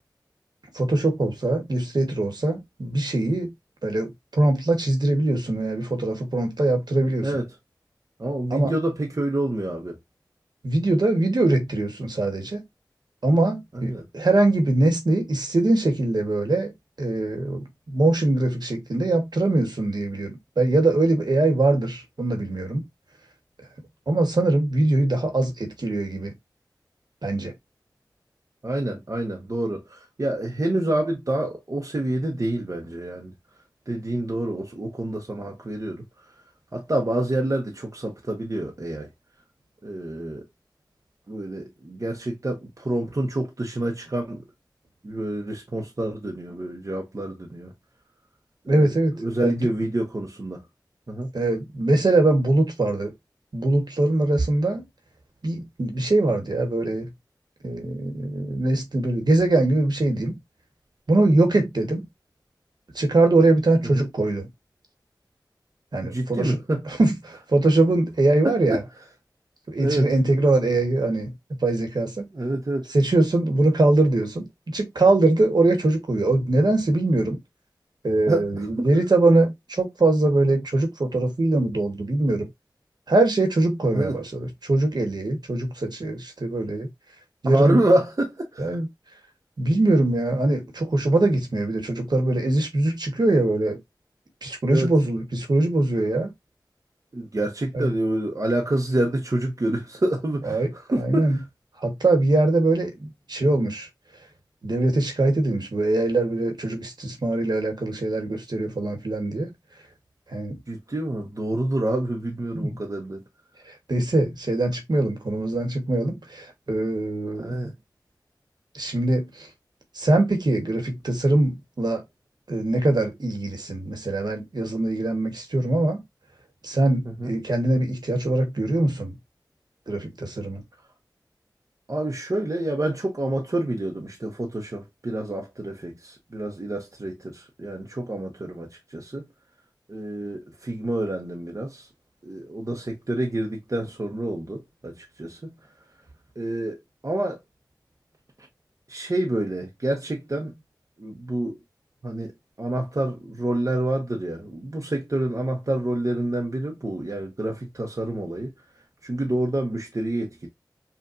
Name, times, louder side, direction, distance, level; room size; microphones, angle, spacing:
voice 1, 0.7-3.5 3.8-7.3 8.5-8.7 10.6-12.6 13.2-22.8 24.1-26.3 27.2-27.5 48.7-49.7 51.3-53.1 53.5-54.9 55.4-57.1 57.6-60.4 61.1-62.1 62.9-64.5 65.9-66.6 66.9-68.8 69.7-71.3 71.6-72.3 72.9-77.4 78.0-82.5 83.1-86.9 87.4-87.8 88.6-88.9 89.6-93.8 94.4-96.3 97.7-97.9 100.4-100.7 101.0-101.4 101.8-103.9 104.6-109.5 110.3-110.6 112.5-112.8 113.6-117.7 118.7-119.5 119.9-122.0 122.5-126.0 126.6-129.2 129.9-130.6, right 2 dB, 65° right, 1.3 m, -22 dB
voice 2, 8.2-10.0 13.7-14.0 28.6-33.3 33.9-36.3 36.7-39.1 39.8-40.4 41.3-44.4 45.0-47.7 48.6-48.9 49.2-50.6 51.1-51.3 63.8-64.1 66.0-67.0 68.4-68.8 69.8-70.1 72.3-72.9 78.3-78.9 83.9-84.1 87.4-88.8 94.7-94.9 97.1-101.4 110.7-113.2 117.4-117.7 127.1-127.3 131.9-139.2 139.9-141.9 142.2-145.5 146.4-146.8 147.0-147.4 148.9-150.5 151.0-151.6 152.0-152.3 152.6-158.5 159.0-160.5, right 1 dB, 45° right, 0.9 m, -27 dB
5.3 x 2.5 x 2.6 m
wide cardioid pair, 50°, 8 cm